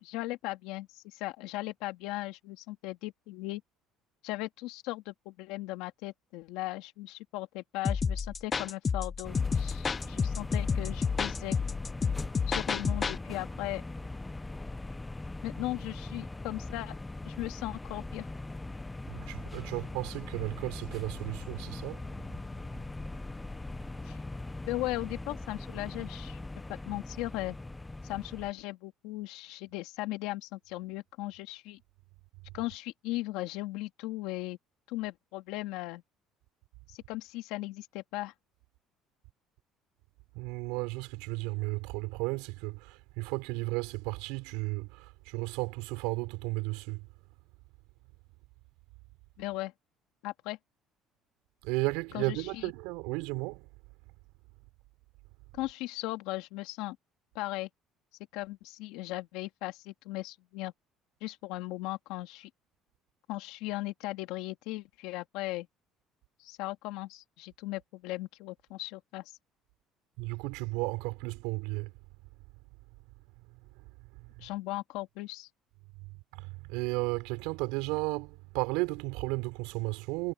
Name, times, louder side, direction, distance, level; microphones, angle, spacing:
voice 1, 0.0-3.6 4.2-11.6 12.5-13.8 15.4-17.0 17.3-18.3 24.1-24.2 24.6-26.4 26.7-27.6 28.0-31.8 32.5-34.6 34.9-36.0 36.9-38.3 49.4-49.7 50.2-50.6 52.1-52.7 55.5-57.0 57.3-57.7 58.3-60.7 61.2-62.5 63.3-65.7 66.4-69.2 74.4-75.5, left 18 dB, 85° left, 2.5 m, -37 dB
sound 1, 7.8-13.2, left 5 dB, 30° left, 0.5 m, -30 dB
sound 2, 9.2-28.5, left 2 dB, 10° left, 1.0 m, -41 dB
voice 2, 19.1-22.0 40.4-47.1 51.6-53.7 70.2-71.9 73.8-73.9 74.1-74.5 76.3-80.3, right 25 dB, 85° right, 5.1 m, -34 dB
supercardioid pair, 100°, 0 cm